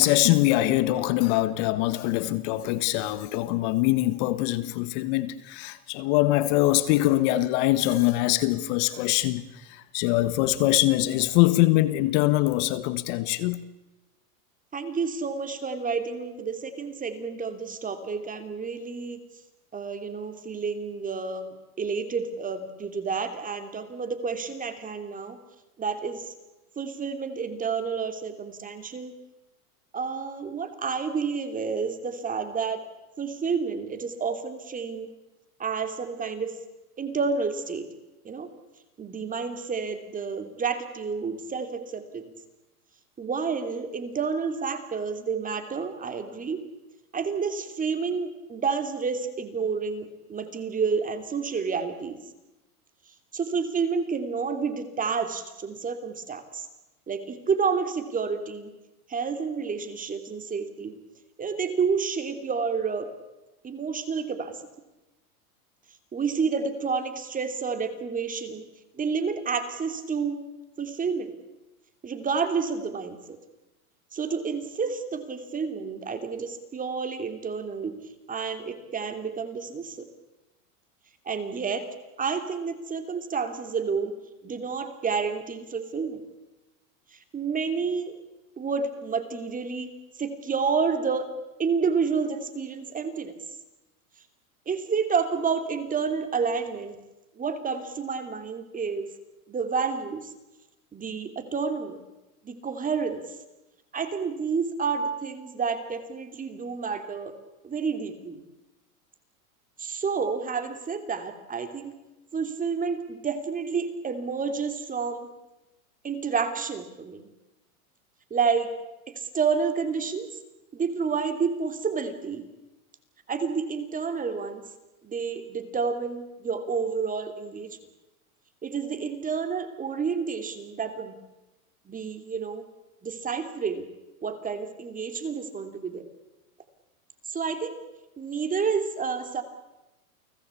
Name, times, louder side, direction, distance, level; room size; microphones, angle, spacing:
voice 1, 0.0-9.4 9.7-13.6, left 16 dB, 50° left, 1.5 m, -23 dB
voice 2, 14.7-19.2 19.7-25.4 25.8-26.3 26.8-29.1 29.9-32.8 33.2-35.1 35.6-36.5 37.0-37.9 38.2-38.5 39.0-42.3 43.2-46.6 47.1-52.2 53.3-56.7 57.1-58.7 59.1-61.0 61.4-63.1 63.6-64.5 66.1-68.6 69.0-70.4 70.8-71.3 72.0-73.2 74.1-78.0 78.3-80.0 81.3-81.8 82.2-84.1 84.4-86.2 87.3-88.1 88.6-89.9 90.2-91.3 91.6-93.3 94.7-96.9 97.4-99.1 99.5-100.3 100.9-102.0 102.4-103.2 103.9-107.3 107.6-108.4 109.8-111.9 112.3-115.3 116.0-117.2 118.3-118.7 119.1-120.3 120.7-122.5 123.3-124.6 125.0-127.7 128.6-131.2 131.9-132.6 133.0-133.9 134.2-136.0 137.3-137.8 138.2-139.4, right 5 dB, 20° right, 3.1 m, -29 dB
29.5 x 18.5 x 8.4 m
supercardioid pair, 130°, 45 cm